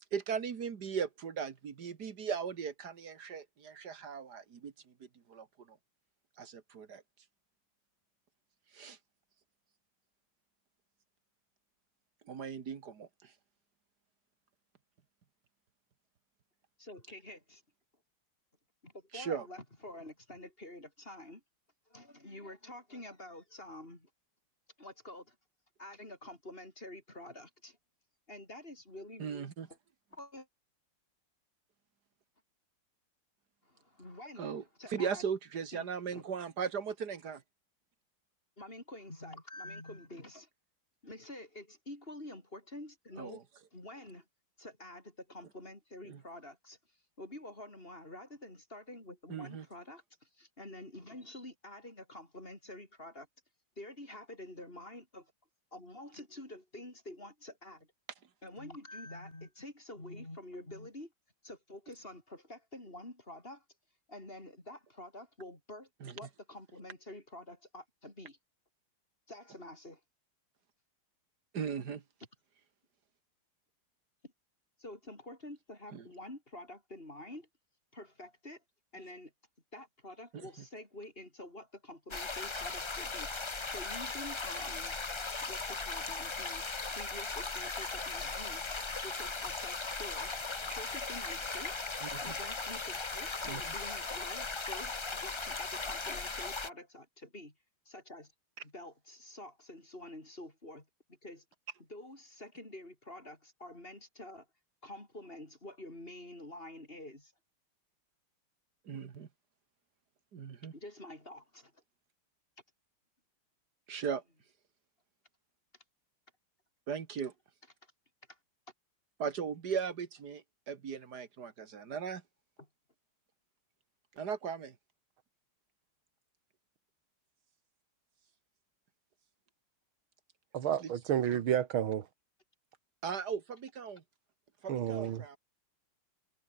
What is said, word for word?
It can even be a product. Be be be be out there can yen share yen share how you bet me be develop no as a product. Mama ending komo. So K-Hits, before sure. I left for an extended period of time, you were talking about um what's called adding a complementary product. And that is really, really mm-hmm. Why not? Oh, Fidia so to Chesiana Menko and Pachamotenka. Maminko inside, Maminko base. They say it's equally important to know oh. when to add the complementary mm-hmm. products. Rather than starting with mm-hmm. one product and then eventually adding a complementary product, they already have it in their mind of a multitude of things they want to add. And when you do that, it takes away from your ability to focus on perfecting one product, and then that product will birth what the complementary products ought to be. That's a massive. Mm-hmm. So it's important to have one product in mind, perfect it, and then that product will segue into what the complementary product will be. So using um, what's the called um, previous examples that we've used, which is outside store, focusing on search, eventually for search, and doing a lot of search what the other complementary products ought to be, such as belts, socks, and so on and so forth, because those secondary products are meant to complement what your main line is. Mm-hmm. Mm-hmm. Just my thoughts. Sure. Thank you. Pacho be a bit me a be in my Knwakasa. Nana Nana Kwame. About what thing will be a camo? Ah, oh, Fabican. Fabican.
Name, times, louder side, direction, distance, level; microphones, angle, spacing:
voice 1, 0.1-4.9 5.3-5.8 6.4-7.0 8.7-9.0 12.3-13.3 19.1-19.5 29.2-29.7 34.4-37.4 43.2-43.4 46.1-46.2 49.3-49.7 66.0-66.1 71.5-72.0 75.9-76.1 80.3-80.5 92.0-92.3 93.4-93.7 108.9-109.3 110.3-110.7 113.9-114.2 116.9-117.3 119.2-122.2 124.2-124.8 130.8-130.9 133.0-134.0 134.6-135.4, right 7 dB, 50° right, 2.0 m, -38 dB
voice 2, 16.8-17.6 18.8-21.4 21.9-24.1 24.8-25.4 25.8-27.8 28.3-29.5 30.1-30.5 33.6-34.5 34.8-35.2 35.7-36.2 38.6-40.5 41.0-43.4 43.7-44.2 44.6-46.8 47.2-53.3 53.8-55.3 55.7-57.9 58.4-61.1 61.4-63.6 64.1-68.4 69.3-70.0 74.8-77.5 77.9-78.6 78.9-79.3 79.7-83.3 83.7-85.0 85.5-90.3 90.7-91.7 92.2-97.5 97.9-98.3 98.6-101.4 101.9-104.5 104.8-107.3 110.7-111.7 118.3-118.4 122.6-122.7, left 1 dB, 25° left, 5.6 m, -48 dB
sound 1, 82.1-96.7, left 3 dB, 40° left, 0.4 m, -38 dB
voice 3, 130.5-132.1 134.7-135.2, right 10 dB, 75° right, 2.2 m, -31 dB
omnidirectional pair, 2.3 m